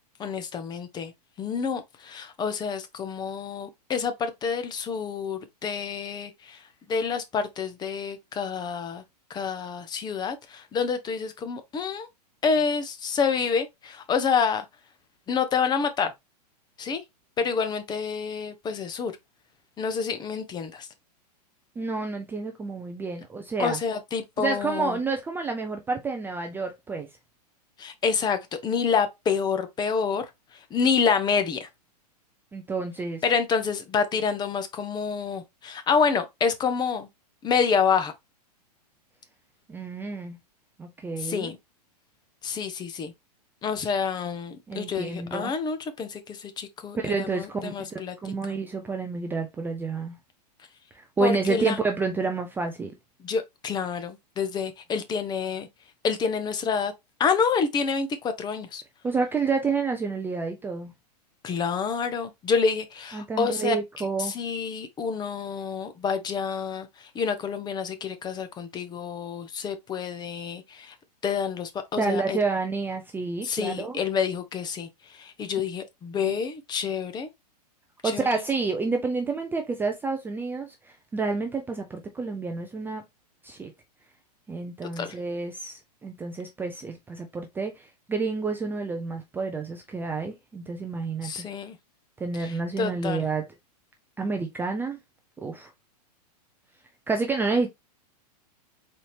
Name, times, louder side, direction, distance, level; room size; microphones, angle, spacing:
voice 1, 0.2-1.1 1.4-6.6 6.9-9.0 9.3-12.1 12.4-14.6 15.3-16.1 16.8-17.0 17.4-19.1 19.8-20.9 23.6-25.0 27.8-30.3 30.5-31.7 33.2-37.1 37.4-38.1 41.2-41.6 42.4-43.1 43.6-48.2 48.5-48.6 51.2-51.8 53.2-55.7 56.0-56.9 57.2-58.8 61.4-63.8 64.2-70.9 71.2-72.4 73.4-77.3 78.0-78.4 85.0-85.2 91.2-91.8 92.4-93.3, left 6 dB, 20° left, 0.7 m, -28 dB
voice 2, 21.8-23.8 24.4-27.1 32.5-33.2 39.7-40.4 40.8-41.5 44.7-45.5 47.0-50.2 50.9-52.9 59.0-60.9 63.1-64.3 72.0-74.0 76.2-76.3 78.0-83.0 83.4-83.7 84.5-91.5 92.2-93.4 94.2-95.0 95.4-95.7 97.1-97.7, right 4 dB, 10° right, 0.4 m, -29 dB
4.2 x 2.8 x 3.3 m
hypercardioid pair, 120°, 21 cm